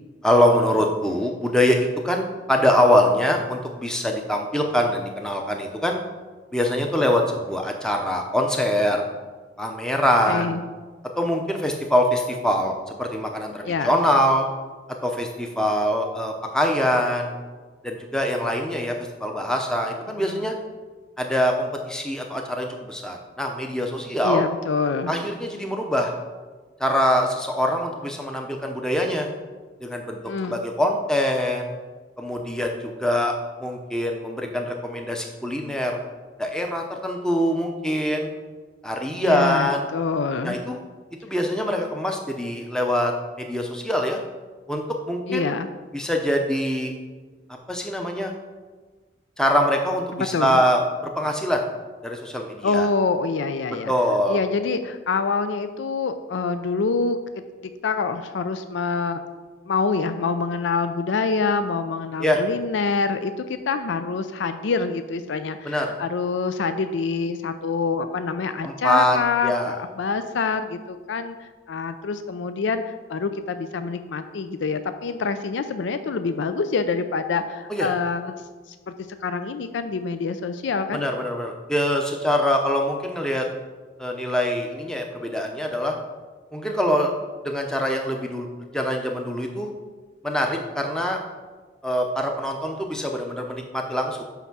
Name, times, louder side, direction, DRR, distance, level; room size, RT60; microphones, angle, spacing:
voice 1, 0.2-6.0 6.5-9.0 9.6-10.6 11.2-14.5 15.0-17.3 17.8-18.9 19.2-20.5 21.2-24.4 25.1-26.1 26.8-29.3 29.8-30.2 30.5-31.7 32.2-33.4 33.6-36.0 36.4-38.3 38.8-39.8 40.4-40.8 41.2-43.1 43.4-44.2 44.7-45.5 45.9-46.9 47.7-48.3 49.4-51.6 52.0-52.9 53.9-54.4 62.2-62.4 65.6-65.9 68.6-69.2 69.4-69.7 77.7-77.9 80.9-83.5 84.0-85.9 86.5-87.1 87.4-88.5 88.7-89.7 90.2-91.2 91.8-94.2, equal, 5° left, 2 dB, 0.6 m, -23 dB
voice 2, 10.3-10.6 13.7-13.9 20.2-20.4 24.2-25.1 30.2-30.6 39.2-40.6 45.3-45.7 50.1-50.6 52.6-53.9 54.3-57.2 57.6-59.2 59.7-78.4 78.7-78.8 79.2-81.1, left 4 dB, 85° left, 10 dB, 0.4 m, -26 dB
5.8 x 5.4 x 6.0 m, 1.4 s
head